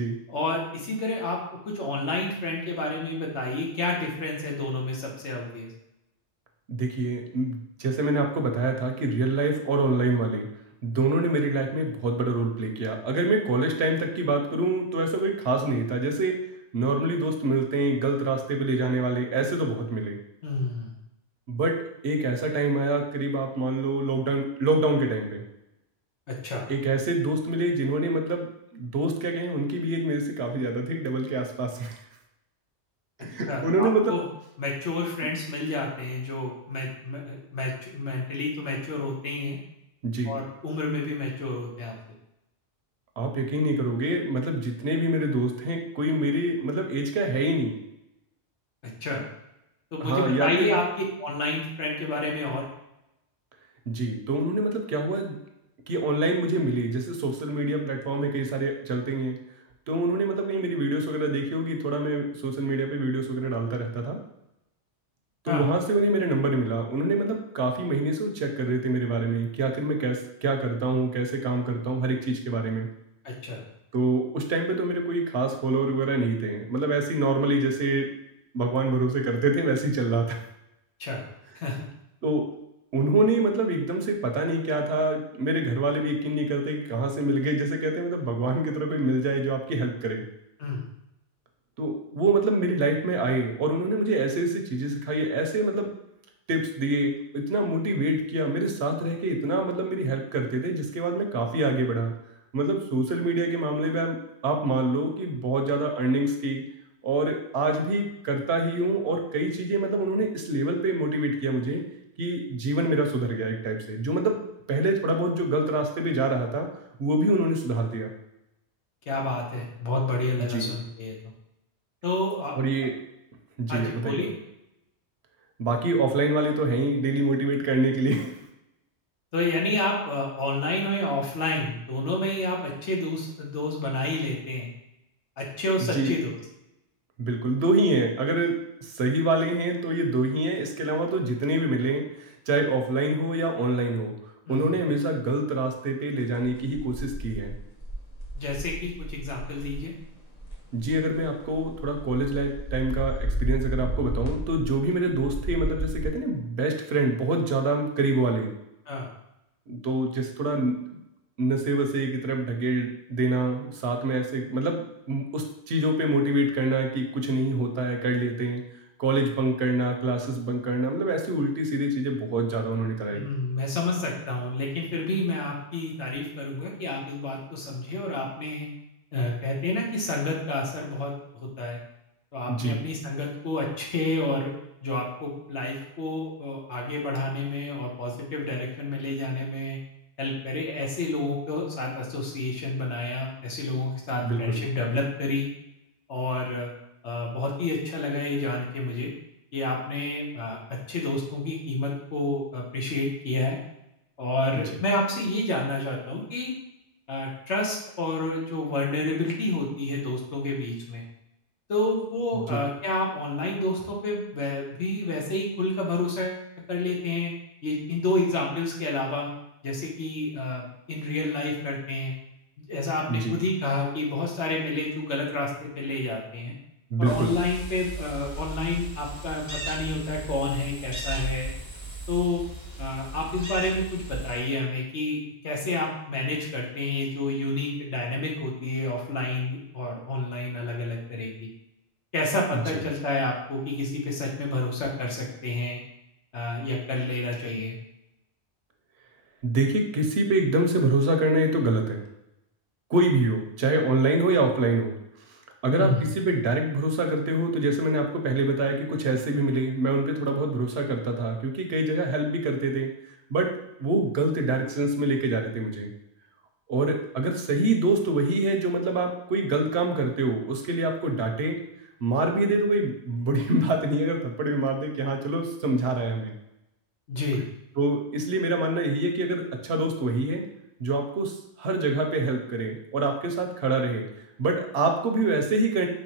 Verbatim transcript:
जी। और इसी तरह आप कुछ ऑनलाइन फ्रेंड के बारे में भी बताइए, क्या डिफरेंस है दोनों में सबसे ऑब्वियस? देखिए उम, जैसे मैंने आपको बताया था कि रियल लाइफ़ और ऑनलाइन वाले, दोनों ने मेरी लाइफ़ में बहुत बड़ा रोल प्ले किया। अगर मैं कॉलेज टाइम तक की बात करूँ, तो ऐसा कोई ख़ास नहीं था। जैसे नॉर्मली दोस्त मिलते हैं, गलत रास्ते पे ले जाने वाले, ऐसे तो बहुत मिले। हुँ, बट एक ऐसा टाइम आया, करीब आप मान लो लॉकडाउन लॉकडाउन के टाइम पे, अच्छा। एक ऐसे दोस्त मिले जिन्होंने मतलब दोस्त क्या कहें, उनकी भी एज मेरे से काफ़ी ज़्यादा थी, डबल के आस-पास में। अच्छा, तो उन्होंने आपको मतलब मैच्योर फ्रेंड्स मिल जाते हैं जो मै मै मैच मेंटली तो मैच्योर होते ही हैं जी। और उम्र में भी मैच्योर होते हैं आपसे। आप यकीन नहीं करोगे, मतलब जितने भी मेरे दोस्त हैं, कोई मेरी मतलब ऐज का है ही नहीं। अच्छा, तो मुझे हाँ, या बताइए फिर आपके ऑनलाइन फ्रेंड के बारे में और? जी, तो उन्होंने मतलब क्या हुआ कि ऑनलाइन मुझे मिली, जैसे सोशल मीडिया प्लेटफ़ॉर्म है, कई सारे चलते ही हैं। तो उन्होंने मतलब कहीं मेरी वीडियोज़ वगैरह देखी होगी, थोड़ा मैं सोशल मीडिया पे वीडियोज़ वगैरह डालता रहता था। तो हाँ, वहाँ से उन्हें मेरा नंबर मिला। उन्होंने मतलब काफ़ी महीने से वो चेक कर रहे थे मेरे बारे में कि आखिर मैं कैस क्या करता हूँ, कैसे काम करता हूँ, हर एक चीज़ के बारे में। अच्छा, तो उस टाइम पे तो मेरे कोई ख़ास फॉलोवर वगैरह नहीं थे। मतलब ऐसे ही नॉर्मली जैसे भगवान भरोसे करते थे, वैसे ही चल रहा था। अच्छा। तो उन्होंने मतलब एकदम से पता नहीं क्या था, मेरे घरवाले भी यकीन नहीं करते कि कहाँ से मिल गए। जैसे कहते हैं मतलब भगवान की तरह कोई मिल जाए जो आपकी हेल्प करे। हुँ, तो वो मतलब मेरी लाइफ में आए और उन्होंने मुझे ऐसे-ऐसे चीज़ें सिखाई, ऐसे मतलब टिप्स दिए, इतना मोटिवेट किया, मेरे साथ रह के इतना मतलब मेरी हेल्प करते थे, जिसके बाद मैं काफ़ी आगे बढ़ा। मतलब सोशल मीडिया के मामले में आप आप मान लो कि बहुत ज़्यादा अर्निंग्स की, और आज भी करता ही हूँ, और कई चीज़ें मतलब उन्होंने इस लेवल पे मोटिवेट किया मुझे कि जीवन मेरा सुधर गया एक टाइप से। जो मतलब पहले थोड़ा बहुत जो गलत रास्ते पे जा रहा था, वो भी उन्होंने सुधार दिया। क्या बात है! बहुत बढ़िया लगा जी। सुन के ये तो। तो अ, और ये हाँ जी, जी, बताइए? बोलिए। बाकी ऑफ़लाइन वाले तो हैं ही डेली मोटिवेट करने के लिए। तो यानी आप अ, ऑनलाइन और ऑफलाइन दोनों में ही आप अच्छे दोस्त दोस्त बना ही लेते हैं, अच्छे और जी, सच्चे दोस्त। बिल्कुल दो ही हैं। अगर सही वाले हैं तो ये दो ही हैं, इसके अलावा तो जितने भी मिले, चाहे ऑफ़लाइन हो या ऑनलाइन हो, हुँ, उन्होंने हमेशा गलत रास्ते पे ले जाने की ही कोशिश की है। जैसे कि कुछ एग्ज़ाम्पल दीजिए? जी, अगर मैं आपको थोड़ा कॉलेज लाइफ़ टाइम का एक्सपीरियंस अगर आपको बताऊँ, तो जो भी मेरे दोस्त थे, मतलब जैसे कहते हैं ना बेस्ट फ्रेंड, बहुत ज़्यादा करीब वाले, हाँ, तो जैसे थोड़ा न नशे-वशे की तरफ ढकेल देना, साथ में ऐसे मतलब उम, उस चीज़ों पे मोटिवेट करना कि कुछ नहीं होता है, कर लेते हैं। कॉलेज बंक करना, क्लासेस बंक करना, मतलब ऐसी उल्टी-सीधी चीज़ें बहुत ज़्यादा उन्होंने कराई। हुँ, मैं समझ सकता हूँ, लेकिन फिर भी मैं आपकी तारीफ़ करूँगा कि आप इस बात को समझे और आपने अ, कहते हैं ना कि संगत का असर बहुत होता है, तो आपने जी, अपनी संगत को अच्छे और जो आपको लाइफ़ को अ, आगे बढ़ाने में और पॉज़िटिव डायरेक्शन में ले जाने में हेल्प करे, ऐसे लोगों को साथ एसोसिएशन बनाया, ऐसे लोगों के साथ बिल्कुल। फ्रेंडशिप डेवलप करी और अ, बहुत ही अच्छा लगा ये जान के मुझे कि आपने अ, अच्छे दोस्तों की कीमत को अप्रिशिएट किया है। और जी, मैं आपसे ये जानना चाहता हूँ कि अ, ट्रस्ट और जो वल्नरेबिलिटी होती है दोस्तों के बीच में, तो वो जी। अ, क्या आप ऑनलाइन दोस्तों पे वै भी वैसे ही खुल का भरोसा कर लेते हैं? ये इन दो एग्ज़ाम्पल्स के अलावा जैसे कि अ, इन रियल लाइफ़ करते हैं। जैसा आपने जी, खुद ही कहा कि बहुत सारे मिले जो गलत रास्ते पे ले जाते हैं और बिल्कुल। ऑनलाइन पे अ, ऑनलाइन आपका पता नहीं होता है कौन है, कैसा है? तो अ, आप इस बारे में कुछ बताइए हमें कि कैसे आप मैनेज करते हैं ये जो यूनिक डायनामिक होती है ऑफ़लाइन और ऑनलाइन अलग-अलग तरह की? कैसा पता जी। चलता है आपको कि किसी पे सच में भरोसा कर सकते हैं अ, या कर लेना चाहिए? देखिए, किसी पे एकदम से भरोसा करना ये तो गलत है। कोई भी हो, चाहे ऑनलाइन हो या ऑफ़लाइन हो। अगर आप हुँ, किसी पे डायरेक्ट भरोसा करते हो, तो जैसे मैंने आपको पहले बताया कि कुछ ऐसे भी मिले, मैं उन पे थोड़ा बहुत भरोसा करता था, क्योंकि कई जगह हेल्प भी करते थे, बट वो गलत डायरेक्शंस में लेके जा रहे थे मुझे। और अगर सही दोस्त वही है जो मतलब आप कोई गलत काम करते हो, उसके लिए आपको डाँटे, मार भी दे तो कोई बड़ी बात नहीं है, अगर थप्पड़ भी मार दे कि हाँ, चलो समझा रहा है हमें। जी। तो इसलिए मेरा मानना यही है कि अगर अच्छा दोस्त वही है, जो आपको स हर जगह पे हेल्प करे और आपके साथ खड़ा रहे, बट आपको भी वैसे ही कर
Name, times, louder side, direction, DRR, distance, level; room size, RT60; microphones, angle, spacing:
voice 1, 0.3-1.4 1.6-5.7 20.4-20.9 26.3-26.7 33.5-34.2 34.6-39.6 40.2-41.9 49.0-49.2 49.9-50.8 51.2-52.6 65.5-65.7 73.2-73.6 81.0-81.2 81.5-81.9 90.6-90.8 119.1-121.2 122.0-122.6 123.7-124.3 129.3-134.7 135.4-136.4 144.5-144.7 148.3-149.9 158.9-159.1 173.1-178.7 179.1-181.8 182.3-184.5 184.8-189.8 190.2-195.5 196.1-196.7 197.0-199.1 199.5-200.6 200.9-203.6 204.2-206.5 207.1-211.0 211.7-216.4 216.7-217.3 217.6-219.3 219.6-222.1 222.6-226.5 227.0-231.5 232.1-232.4 232.8-241.5 242.1-245.8 246.3-247.8 255.7-256.0 277.1-277.4, left 2 dB, 80° left, -1 dB, 1.4 m, -29 dB
voice 2, 6.7-10.5 10.8-16.4 16.7-20.2 21.5-25.4 26.7-28.5 28.7-32.0 33.2-34.2 40.0-40.3 43.2-47.8 50.0-50.7 53.9-55.4 55.9-59.4 59.9-64.2 65.4-72.9 73.9-78.1 78.5-80.4 82.2-82.5 82.9-90.2 91.8-95.9 96.5-102.1 102.5-104.2 104.4-106.6 107.0-111.8 112.2-114.4 114.7-116.7 117.0-118.1 120.5-120.7 122.6-122.9 123.6-124.3 125.6-128.3 135.8-136.2 137.2-144.1 144.5-147.5 150.7-158.5 159.7-160.8 161.4-168.6 169.0-173.3 182.5-182.8 194.2-194.6 212.5-212.6 223.1-223.4 226.9-227.3 242.7-242.8 249.4-252.0 252.9-254.9 255.6-262.9 263.3-263.5 263.8-265.9 266.7-271.6 272.0-276.3 277.8-280.4 280.8-281.3 281.6-284.1 284.4-285.9, right 2 dB, 75° right, 4 dB, 0.9 m, -26 dB
sound 1, 146.5-149.8 150.3-150.5 150.8-154.8 155.1-156.1, right 1 dB, 40° left, 0.9 m, -32 dB
sound 2, 227.0-234.4, right 2 dB, 15° left, 0.9 m, -36 dB
5.4 x 3.3 x 2.9 m, 0.84 s
omnidirectional pair, 1.1 m